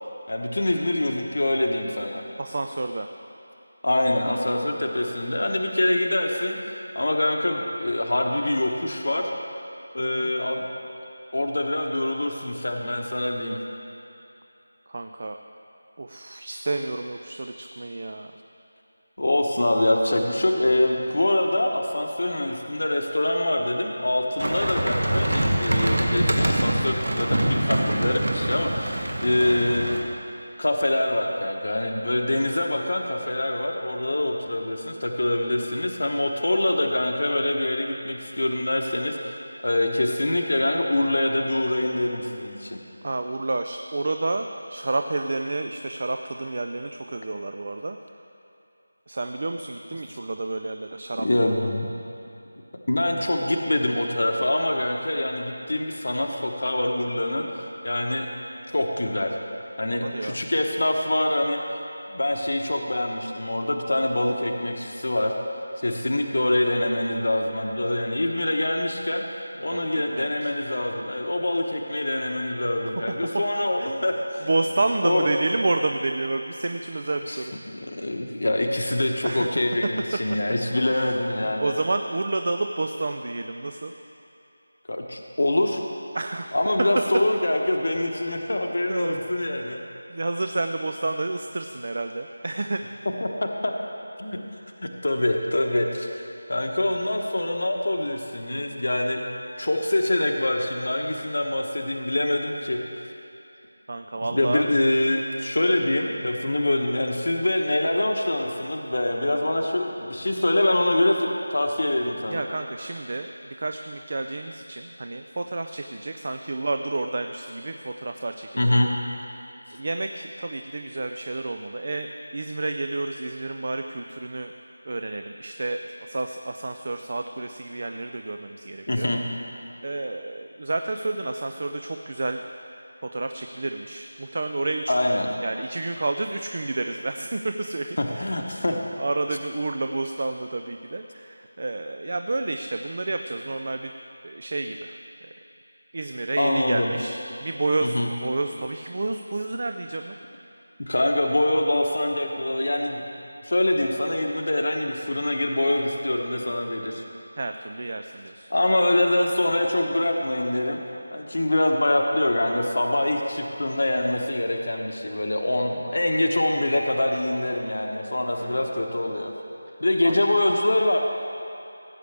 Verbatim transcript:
Yani bütün İzmir gözüküyor, öyle diyeyim sana. Asansörde. Aynen, asansör tepesinde. Hani bir kere gidersin ama kanka e, harbi bir yokuş var. E, orada biraz yorulursun sen, ben sana diyeyim. Kanka of, hiç sevmiyorum yokuşlara çıkmayı ya. Olsun abi, yapacak bir şey yok. E, bu arada asansörün üstünde restoran var dedim. Altında da kanka e, dedim asansör üstünde bir farklı böyle bir şey ama e, kafeler var kanka. Yani böyle denize bakan kafeler var. Orada da oturabilirsiniz, takılabilirsiniz. Hem motorla da kanka böyle bir yere gitmek istiyorum derseniz e, kesinlikle yani Urla'ya da bir uğrayın derim sizin için. Ha, Urla. Orada şarap evlerini, işte şarap tadım yerlerini çok övüyorlar bu arada. Sen biliyor musun, gittin mi hiç Urla'da böyle yerlere, şarap tadım? Ben çok gitmedim o tarafa ama kanka yani gittiğim bir sanat sokağı var Urla'nın. Yani çok güzel. Hani hadi küçük ya. Esnaf var, hani ben şeyi çok beğenmiştim orada, bir tane balık ekmekçisi var. Kesinlikle orayı denemeniz lazım. Yani İzmir'e gelmişken onu denemeniz lazım. Yani o balık ekmeği denemeniz lazım. Yani sonra Bostanlı'da mı deneyelim, orada mı deneyelim? Bu senin için özel bir soru. Ya ikisi de çok okey benim için ya, hiç bilemedim yani. O zaman Urla'da alıp Bostanlı yiyelim, nasıl? Olur ama biraz soğuk kanka, benim için haberin olsun yani. Hazır sen de Bostanlı'da ısıtırsın herhalde. Tabii tabii. Kanka ondan sonra ne yapabilirsiniz? Yani çok seçenek var şimdi, hangisinden bahsedeyim bilemedim ki. Kanka vallahi. E, şöyle diyeyim, lafını böldüm. Yani siz de nelerden hoşlanırsınız? Be? Biraz bana şu bir şey söyle, ben ona göre tavsiye vereyim sana. Ya kanka şimdi birkaç günlük geleceğimiz için hani fotoğraf çekilecek, sanki yıllardır oradaymışız gibi fotoğraflar çekilecek. Yemek tabii ki de güzel bir şeyler olmalı. E İzmir'e geliyoruz, İzmir'in bari kültürünü öğrenelim. İşte asas, asansör, saat kulesi gibi yerleri de görmemiz gerekiyor. e, zaten söyledin, asansörde çok güzel fotoğraf çekilirmiş. Muhtemelen oraya üç gün, yani iki gün kalacağız, üç gün gideriz, ben sana öyle söyleyeyim. Arada bir Urla, Bostanlı tabii ki de. Ee, ya böyle işte bunları yapacağız. Normal bir şey gibi. Ee, İzmir'e yeni Aa. gelmiş bir boyoz. Hı-hı. Boyoz tabii ki boyoz. Boyozu nerede yiyeceğim lan? Kanka boyoz Alsancak'ta. Yani şöyle diyeyim sana, İzmir'de herhangi bir fırına gir boyoz istiyorum ne sana verir. Her türlü yersin diyorsun. Ama öğleden sonra çok bırakmayın derim. Çünkü biraz bayatlıyor kanka. Sabah ilk çıktığında yenmesi gereken bir şey. Böyle on, en geç on bire kadar yiyinlerim yani. Sonrası biraz kötü oluyor. Bir de gece boyozcuları var.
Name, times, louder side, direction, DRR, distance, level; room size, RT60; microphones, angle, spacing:
voice 1, 0.3-2.2 3.8-6.6 6.9-9.3 9.9-10.7 11.3-13.6 19.2-29.9 30.6-42.8 51.2-51.9 52.9-58.3 58.7-59.3 59.8-61.6 62.1-65.3 65.8-69.2 69.6-74.5 75.0-75.3 77.3-81.7 84.9-85.8 86.5-89.8 93.2-93.7 94.2-94.4 94.8-99.2 99.6-102.8 104.2-112.4 118.6-118.9 128.9-129.2 134.9-135.3 138.0-138.8 146.4-146.9 147.8-148.1 150.9-153.0 153.5-157.0 158.5-160.8 161.1-169.3 169.8-171.0, left 1 dB, 55° left, 2 dB, 0.9 m, -24 dB
voice 2, 2.4-3.1 10.0-10.3 14.9-15.4 16.0-18.3 34.4-34.5 43.0-48.0 49.1-51.7 60.0-60.4 69.7-70.5 73.1-73.4 73.8-74.0 74.4-77.5 79.2-79.6 80.1-80.2 80.8-81.2 81.6-83.9 86.1-86.5 87.0-87.1 88.9-89.2 89.6-89.8 90.1-92.8 103.9-104.7 105.7-105.8 112.3-113.3 113.6-118.8 119.7-124.5 124.9-129.1 129.8-132.4 133.0-134.9 135.4-143.9 144.2-145.3 145.9-150.2 157.4-158.5 168.3-168.6 170.0-170.2, right 2 dB, 35° right, 6 dB, 0.3 m, -30 dB
sound 1, 24.4-30.0, right 1 dB, 80° right, 1.4 m, -24 dB
17.0 x 8.1 x 3.3 m, 2.8 s
figure-of-eight pair, 180°, 0 cm